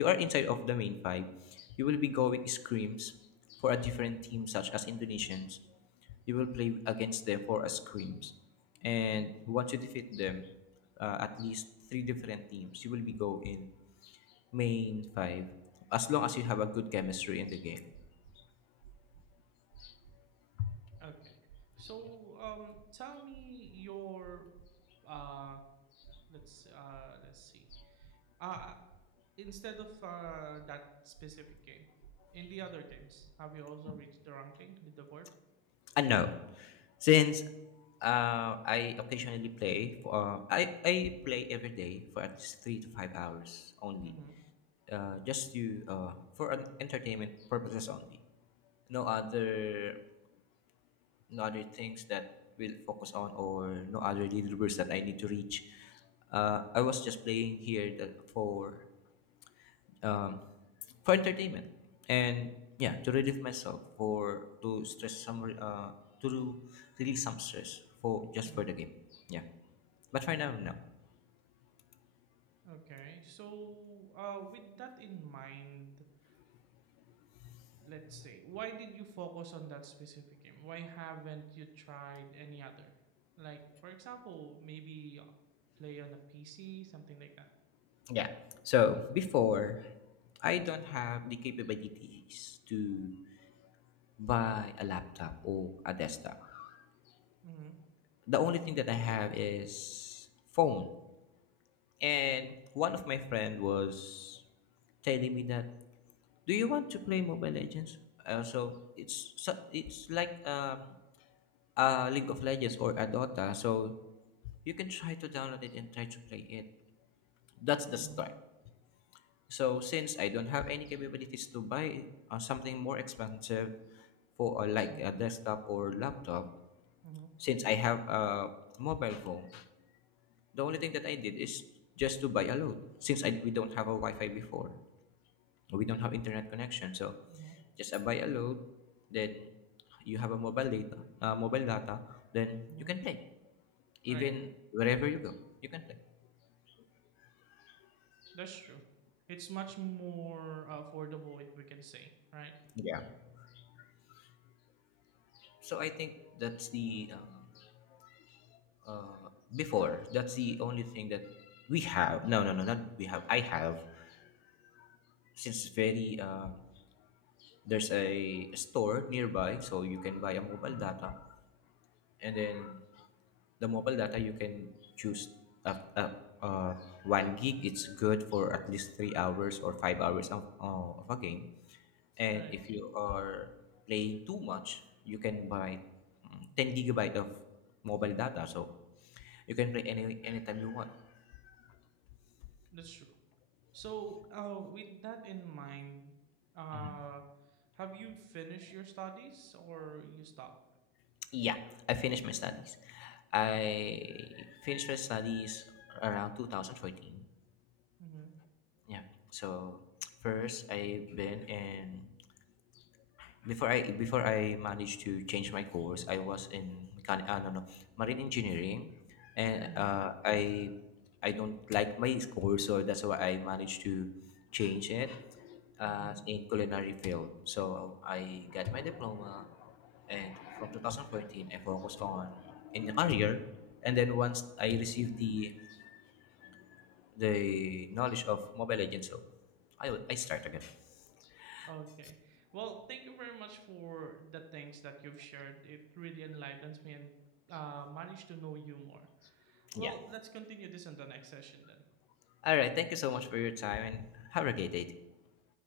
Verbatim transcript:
you are inside of the main five, you will be going scrims for a different team such as Indonesians. You will play against them for a scrims, and once you defeat them, uh, at least three different teams, you will be go in main five as long as you have a good chemistry in the game. Okay. So, um, tell me your uh, let's uh, let's see. Uh, Instead of uh, that specific game, in the other games, have you also reached the ranking with the board? And no, since uh, I occasionally play, for, uh, I I play every day for at least three to five hours only, Mm-hmm. uh, just to uh, for an entertainment purposes only. No other no other things that will focus on, or no other leaderboards that I need to reach. Uh, I was just playing here that for um, for entertainment, and yeah, to relieve myself, for to stress some re- uh, to release some stress for just for the game. Yeah, but for now, no. Okay. So, uh, with that in mind, let's say, why did you focus on that specific game? Why haven't you tried any other? Like, for example, maybe uh, play on a P C, something like that. Yeah. So before, I don't have the capabilities to buy a laptop or a desktop. Mm-hmm. The only thing that I have is phone. And one of my friend was telling me that, do you want to play Mobile Legends? Uh, so it's so- it's like um, a League of Legends or a Dota. So you can try to download it and try to play it. That's the Mm-hmm. start. So since I don't have any capabilities to buy uh, something more expensive for uh, like a desktop or laptop, Mm-hmm. since I have a mobile phone, the only thing that I did is just to buy a load. Since I, we don't have a Wi-Fi before, we don't have internet connection, so Mm-hmm. just a buy a load. Then you have a mobile data, uh, mobile data. Then you Mm-hmm. can play Right. even wherever you go. You can play. That's true. It's much more affordable, if we can say, right? Yeah. So I think that's the um, uh, before. That's the only thing that we have. No, no, no, not we have. I have since very. Uh, there's a store nearby, so you can buy a mobile data, and then the mobile data you can choose. Uh, uh, uh, one gig. It's good for at least three hours or five hours of, uh, of a game, and Right. if you are playing too much, you can buy mm, ten gigabyte of mobile data. So you can play any anytime you want. That's true. So, uh, with that in mind, uh, have you finished your studies or you stopped? Yeah, I finished my studies. I finished my studies around two thousand fourteen. Mm-hmm. Yeah. So first I've been in before I before I managed to change my course, I was in mechanic uh, no no marine engineering, and Mm-hmm. uh, I I don't like my course, so that's why I managed to change it uh, Mm-hmm. in culinary field. So I got my diploma, and from two thousand fourteen I focused on in the career, and then once I received the the knowledge of Mobile Legends, so I I start again. Okay. Well, thank you very much for the things that you've shared. It really enlightens me and uh, managed to know you more. Yeah. Well, let's continue this in the next session then. All right. Thank you so much for your time, and have a great day.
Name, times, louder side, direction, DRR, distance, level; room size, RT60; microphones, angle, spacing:
voice 1, 0.0-3.1 3.5-5.6 6.3-8.3 8.8-10.5 11.0-11.6 11.9-13.7 14.0-14.1 14.5-15.5 15.9-17.8 19.8-19.9 20.6-20.7 21.8-21.9 27.7-27.8 36.0-36.7 37.0-37.4 38.0-44.1 44.9-48.0 48.9-50.0 51.3-52.2 52.6-56.0 56.3-58.8 60.0-60.4 61.1-61.6 62.1-62.5 62.8-65.9 66.2-69.4 70.1-70.8 88.1-88.3 88.6-89.9 90.4-93.1 94.2-96.8 98.3-100.3 100.5-100.9 102.0-104.4 105.0-105.6 106.5-108.0 108.2-111.0 111.8-113.9 114.7-116.6 117.6-118.3 119.5-122.0 122.3-123.7 124.4-126.4 127.4-128.5 128.8-129.6 130.5-131.6 132.0-134.7 135.7-137.1 137.8-138.6 139.1-139.5 140.1-143.2 144.0-144.4 144.7-145.3 145.7-146.0 147.6-147.8 148.2-148.4 152.8-153.1 153.4-153.5 155.4-157.7 158.1-158.2 158.8-164.3 164.8-164.9 165.4-166.6 167.4-171.1 172.2-173.1 173.6-175.3 175.6-176.1 176.4-181.4 182.2-183.5 183.9-184.8 185.1-185.8 186.2-187.3 187.8-188.7 189.2-190.9 191.5-191.6 196.7-196.8 201.3-201.6 201.9-207.2 208.9-209.0 209.3-212.1 213.2-218.9 219.2-220.7 221.2-224.1 224.5-233.4 233.8-236.0 236.4-236.8 237.2-239.2 239.8-240.8 241.3-241.7 249.7-249.9 252.4-254.9, left 9 dB, 65° left, 13 dB, 0.8 m, -35 dB
sound 1, 17.0-17.4 17.9-18.4 18.8-19.3 19.7-20.1 20.6-21.0 21.5-21.9 22.4-22.9 23.3-23.8 24.2-24.7 25.1-25.7 26.0-26.5 26.9-28.1 28.6-29.0 29.4-30.0 30.2-30.7 31.1-31.6 32.0-32.5 32.9-33.3, right 9 dB, 90° right, 3.6 m, -55 dB
voice 2, 21.0-21.3 21.8-24.5 25.0-25.7 26.3-28.8 29.4-31.9 32.3-35.3 44.0-44.4 68.4-68.7 72.6-76.0 77.8-82.9 83.4-85.3 85.8-87.5 97.4-97.8 117.9-118.3 124.9-125.1 127.0-127.3 137.3-137.6 142.7-143.0 144.1-144.3 148.3-148.8 149.3-152.5 170.7-170.9 182.3-182.6 192.7-193.1 193.7-196.1 196.5-197.3 197.7-200.5 208.0-208.4 219.6-220.0 225.8-226.2 241.7-247.1 247.5-251.8, right 9 dB, 50° right, 7 dB, 1.3 m, -47 dB
9.3 x 6.2 x 6.3 m, 1.0 s
hypercardioid pair, 85°, 33 cm